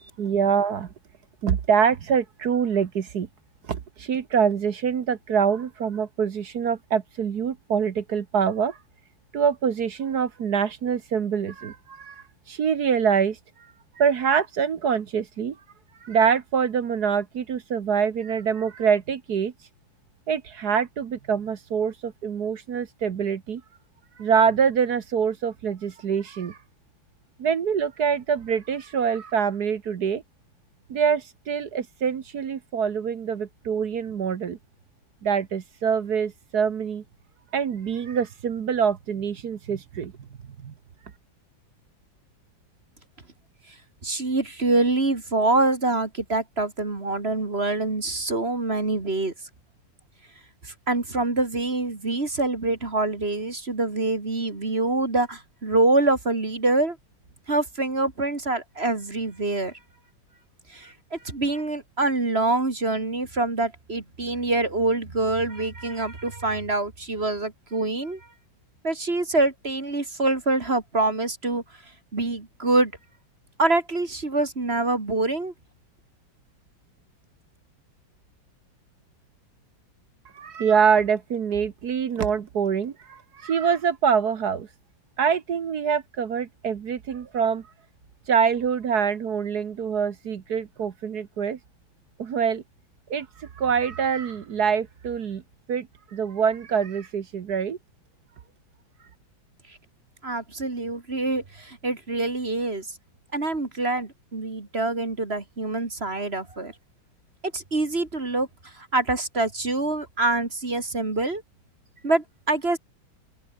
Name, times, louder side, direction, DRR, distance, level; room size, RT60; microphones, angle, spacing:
voice 1, 0.2-0.9 1.4-3.3 3.7-8.8 9.3-13.4 14.0-15.6 16.0-19.5 20.3-23.6 24.2-26.6 27.4-30.2 30.9-34.6 35.2-37.0 37.5-40.1 40.6-40.7 80.3-84.7 85.2-87.7 88.3-91.6 92.2-92.6 93.1-95.4 95.7-97.8, right 7 dB, 55° right, 1.7 m, -25 dB
voice 2, 44.0-49.3 50.6-57.0 57.5-59.7 60.7-68.3 68.8-71.6 72.1-72.9 73.6-75.5 100.2-103.0 103.3-106.7 107.5-111.4 112.0-112.8, right 2 dB, 30° right, 2.7 m, -25 dB
open air
omnidirectional pair, 2.1 m